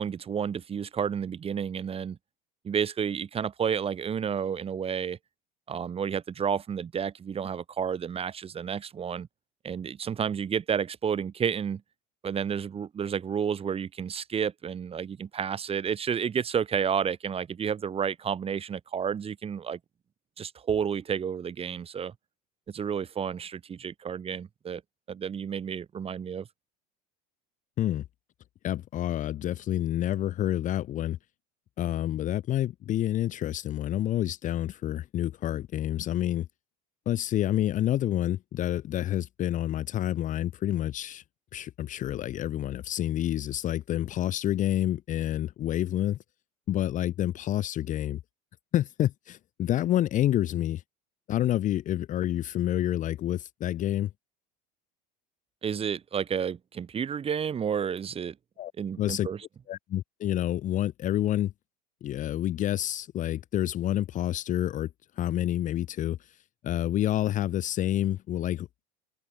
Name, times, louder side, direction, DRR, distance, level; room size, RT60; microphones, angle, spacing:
voice 1, 0.0-2.2 2.6-5.2 5.7-9.3 9.6-11.8 12.2-19.8 20.4-22.1 22.7-24.8 25.1-26.5 55.6-58.4 58.8-59.4, right 7 dB, 30° right, 2.7 m, -31 dB
voice 2, 28.6-31.2 31.8-36.5 37.1-41.2 41.5-46.2 46.7-48.2 48.7-50.8 51.3-54.1 58.6-58.7 59.0-59.3 59.7-61.5 62.0-64.9 65.2-66.2 66.6-68.7, left 12 dB, 40° left, 0.8 m, -28 dB
open air
supercardioid pair, 110°, 21 cm